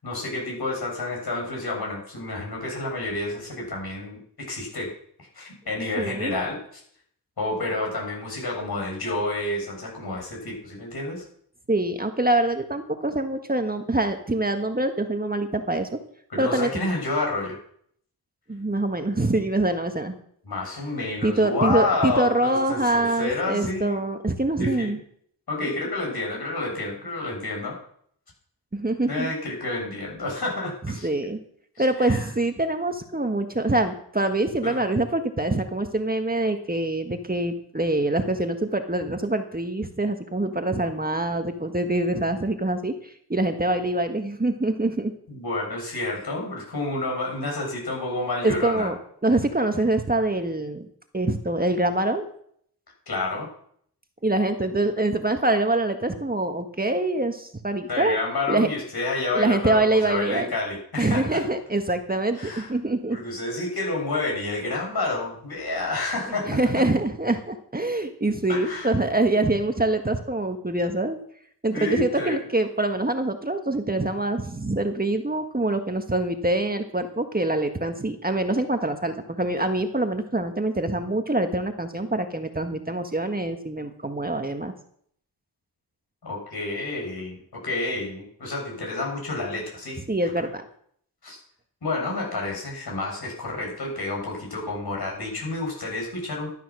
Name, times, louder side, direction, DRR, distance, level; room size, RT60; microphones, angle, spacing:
voice 1, 0.0-4.9 5.3-6.8 7.4-11.2 16.3-17.6 20.4-24.0 24.6-25.0 25.5-27.8 29.1-31.1 31.8-32.3 34.6-34.8 45.3-48.9 53.1-53.5 57.9-61.4 62.3-62.7 63.1-66.6 68.5-69.0 71.7-72.4 86.2-90.0 90.4-90.5 91.2-91.4 91.8-96.5, left 2 dB, 65° left, -1 dB, 7.5 m, -29 dB
voice 2, 6.0-6.3 11.7-16.0 16.4-16.7 18.5-20.1 21.2-25.0 28.7-29.3 30.9-31.4 31.8-45.1 48.4-48.9 49.2-50.8 51.1-52.3 54.2-58.2 58.5-58.7 59.3-60.5 61.0-63.2 66.5-71.2 71.6-84.7 90.1-90.6, right 2 dB, 20° right, 6 dB, 1.6 m, -25 dB
13.0 x 9.3 x 6.3 m, 0.64 s
cardioid pair, 50°, 41 cm